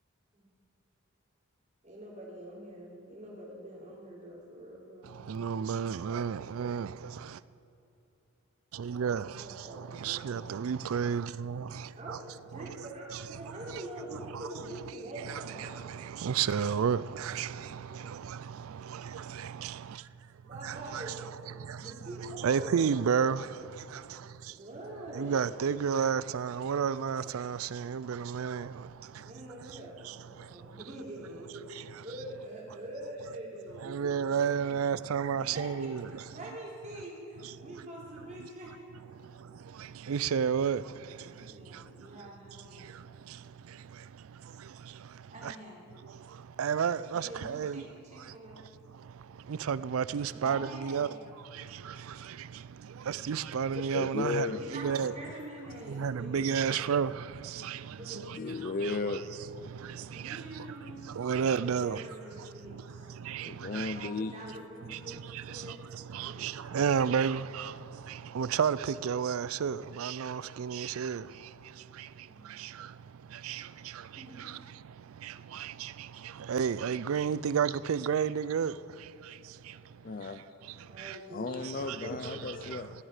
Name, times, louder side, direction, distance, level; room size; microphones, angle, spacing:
voice 1, 1.8-5.3 9.4-10.5 11.9-15.9 20.4-21.1 21.6-23.5 24.5-25.5 29.1-34.8 35.3-38.8 41.0-42.8 45.3-45.9 47.1-48.6 50.3-51.2 54.5-56.4 57.9-58.3 60.1-61.1 61.5-63.1 63.9-65.2 65.5-65.8 66.2-67.0 72.3-72.4 74.2-74.5 80.8-81.5 81.9-82.4, right 1 dB, 35° right, 3.4 m, -45 dB
voice 2, 5.3-6.9 8.8-9.2 10.0-11.6 12.1-12.2 15.3-15.7 16.2-17.5 19.6-19.7 20.6-21.0 22.4-23.4 25.2-28.7 33.8-36.1 40.1-40.8 46.6-47.8 49.7-51.1 53.1-54.5 54.7-55.1 55.9-57.1 57.6-57.8 58.8-58.9 60.3-60.4 61.2-62.0 63.3-63.5 63.7-63.9 66.1-67.7 68.4-68.8 69.0-71.2 73.5-73.6 76.5-78.7, right 7 dB, 80° right, 0.4 m, -30 dB
voice 3, 53.7-54.6 56.7-56.8 58.3-59.2 63.4-64.3 80.0-80.4 81.3-82.9, left 4 dB, 40° left, 0.5 m, -34 dB
17.0 x 12.5 x 5.0 m
head